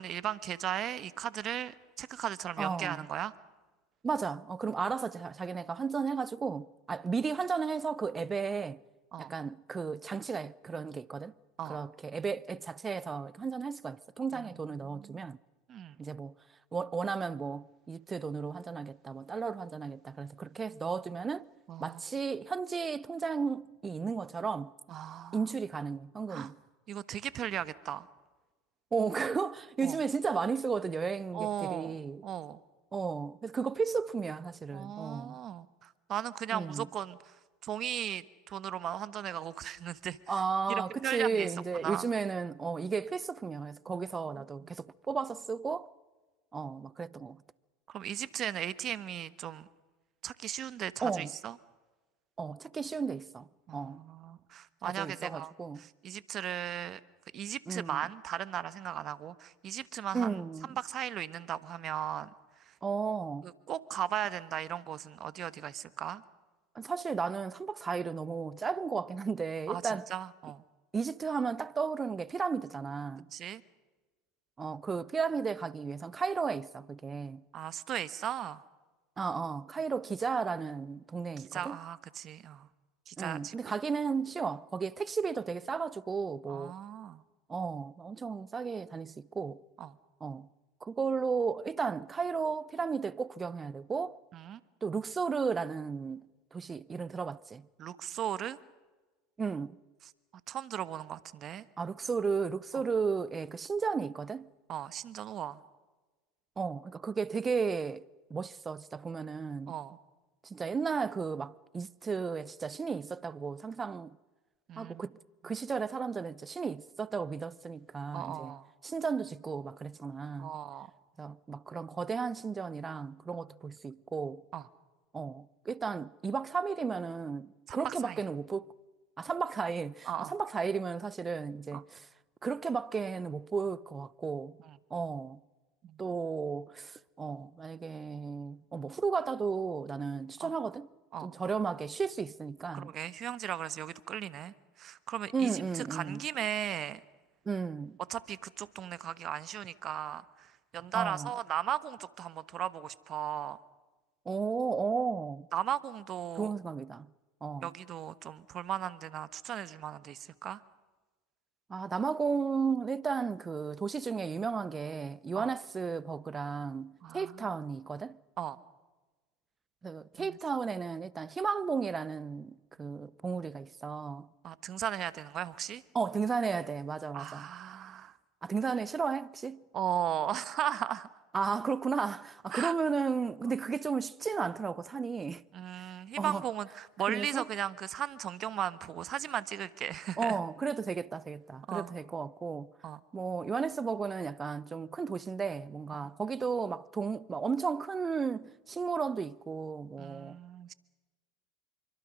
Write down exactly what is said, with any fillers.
일반 계좌에 이 카드를 체크카드처럼 연계하는 어, 거야? 맞아. 어, 그럼 알아서 자, 자기네가 환전해가지고, 아, 미리 환전을 해서 그 앱에 어, 약간 그 장치가 그런 게 있거든? 어, 그렇게 앱에, 앱 자체에서 이렇게 환전할 수가 있어. 통장에 음, 돈을 넣어두면, 음, 이제 뭐, 원- 원하면 뭐, 이집트 돈으로 환전하겠다, 뭐, 달러로 환전하겠다. 그래서 그렇게 해서 넣어두면은 어, 마치 현지 통장이 있는 것처럼 아, 인출이 가능해, 현금이. 이거 되게 편리하겠다. 어, 그거 요즘에 어, 진짜 많이 쓰거든, 어, 여행객들이. 어, 어, 그래서 그거 필수품이야, 사실은. 어, 어. 나는 그냥 음. 무조건 종이 돈으로만 환전해가고 그랬는데, 아, 이렇게 편리한 게 그치. 이제 있었구나. 요즘에는, 어, 이게 필수품이야. 그래서 거기서 나도 계속 뽑아서 쓰고, 어, 막 그랬던 것 같아. 그럼 이집트에는 에이티엠이 좀 찾기 쉬운데 자주 어, 있어? 어, 찾기 쉬운 데 있어. 어, 아, 자주 만약에 내가 있어가지고, 이집트를, 그 음, 이집트만, 다른 나라 생각 안 하고, 이집트만 한 음, 삼 박 사 일로 있는다고 하면, 어, 그 꼭 가봐야 된다, 이런 곳은 어디 어디가 있을까? 사실 나는 삼 박 사 일은 너무 짧은 것 같긴 한데, 아, 일단, 진짜? 이, 어, 이집트 하면 딱 떠오르는 게 피라미드잖아. 그치? 어, 그 피라미드에 가기 위해선 카이로에 있어, 그게. 아, 수도에 있어? 어, 어, 카이로 기자라는 동네에 기자, 있거든? 아, 그치, 어. 응. 근데 기자지구. 가기는 쉬워. 거기에 택시비도 되게 싸가지고, 뭐, 어, 어, 엄청 싸게 다닐 수 있고, 어, 어. 그걸로, 일단, 카이로 피라미드 꼭 구경해야 되고, 응? 또, 룩소르라는 도시 이름 들어봤지? 룩소르? 응. 아, 처음 들어보는 것 같은데. 아, 룩소르, 어, 룩소르에 그 신전이 있거든? 어, 신전 우와. 어, 그러니까 그게 되게 멋있어. 진짜 보면은. 어, 진짜 옛날 그 막 이집트에 진짜 신이 있었다고 상상하고 그, 음, 그 시절에 사람들은 진짜 신이 있었다고 어, 믿었으니까 이제 어, 신전도 짓고 막 그랬잖아. 어, 그래서 막 그런 거대한 신전이랑 그런 것도 볼 수 있고, 어. 어, 일단 이 박 삼 일이면은 삼 박 사 일. 그렇게밖에는 못 볼, 아, 삼 박 사 일. 어, 아, 어, 삼 박 사 일이면 사실은 이제 어, 그렇게밖에는 못 볼 것 같고, 응, 어, 응. 또, 어, 만약에, 어, 뭐, 후루가다도 나는 어, 추천하거든? 좀 어. 저렴하게 쉴 수 있으니까. 그러게. 휴양지라 그래서 여기도 끌리네. 그러면 응, 이집트 응, 간 응, 김에 응, 어차피 그쪽 동네 가기가 안 쉬우니까 연달아서 어, 남아공 쪽도 한번 돌아보고 싶어. 어, 어, 좋은 남아공도 생각이다. 어. 여기도 좀 볼만한 데나 추천해 줄 만한 데 있을까? 아, 남아공, 일단 그 도시 중에 유명한 게 어, 요하네스버그랑 아, 케이프타운이 있거든? 어, 그 요하네스burg. 케이프타운에는 일단 희망봉이라는 그 봉우리가 있어. 아, 등산을 해야 되는 거야, 혹시? 어, 등산해야 돼. 맞아, 맞아. 아, 아, 등산을 싫어해, 혹시? 어, 아, 그렇구나. 아, 그러면은, 근데 그게 좀 쉽지는 않더라고, 산이. 음, 어, 희망봉은 멀리서 그래서, 그냥 그 산 전경만 보고 사진만 찍을게. 어, 그래도 되겠다, 되겠다. 그래도 될 어, 것 같고. 어, 뭐, 요하네스버그는 약간 좀 큰 도시인데, 뭔가, 어, 거기도 막 동, 막 엄청 큰 식물원도 있고, 뭐, 음,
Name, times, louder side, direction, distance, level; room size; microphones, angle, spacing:
voice 1, 0.0-3.3 9.1-9.3 11.6-11.8 14.4-14.5 14.8-15.2 15.7-16.0 21.7-22.0 24.9-25.4 26.3-26.5 26.9-28.1 29.8-30.0 31.3-32.0 32.2-32.6 34.7-37.4 37.6-40.2 40.7-41.5 41.7-42.0 43.9-44.1 44.4-44.7 47.9-49.7 50.2-51.6 53.7-55.5 55.8-57.0 57.3-60.4 60.8-62.3 62.7-62.8 63.4-66.2 69.7-70.6 73.3-73.6 77.5-78.6 81.4-82.7 83.1-83.8 86.5-87.2 89.8-89.9 94.3-94.6 97.8-98.6 100.5-101.6 104.7-105.6 109.7-110.0 114.7-115.1 118.1-118.7 120.4-120.9 124.5-124.7 127.7-128.2 130.0-130.3 131.7-131.8 134.6-134.8 135.8-136.0 140.4-140.5 141.1-141.3 142.7-147.0 148.1-153.6 155.5-156.5 157.6-160.6 165.3-165.5 167.0-167.5 168.4-168.6 170.1-170.4 174.4-175.8 177.1-178.2 179.7-181.1 182.5-182.7 185.5-190.4 191.7-191.9 192.8-193.0 195.9-196.1 200.0-200.7, right 10 dB, 45° right, 1.2 m, -37 dB
voice 2, 2.6-3.1 4.0-8.8 9.2-11.3 11.7-15.4 16.0-16.3 16.7-21.5 21.8-24.7 25.3-26.6 28.9-32.2 32.9-35.4 36.5-36.9 40.3-45.9 46.5-47.4 51.0-51.3 52.4-54.0 54.8-55.8 57.7-58.1 60.1-60.8 62.8-63.5 66.7-70.1 70.9-73.3 74.6-77.4 79.2-81.8 83.2-86.8 87.5-89.6 90.2-90.5 90.8-94.2 94.8-97.7 99.4-99.8 101.8-104.5 106.6-109.8 110.4-114.1 114.8-115.2 115.4-118.6 118.8-120.5 121.2-124.4 125.1-128.7 129.2-132.1 132.4-134.6 134.9-135.4 136.0-140.9 141.2-143.0 145.3-146.2 147.5-148.0 150.9-151.3 154.3-155.5 156.4-157.1 157.4-157.7 161.7-168.2 169.8-174.3 175.9-177.5 178.4-179.6 181.3-185.4 186.2-186.4 187.1-187.4 190.2-192.7 193.1-200.4, right 5 dB, 25° right, 0.8 m, -34 dB
26.0 x 24.0 x 6.4 m
hypercardioid pair, 100°, 0 cm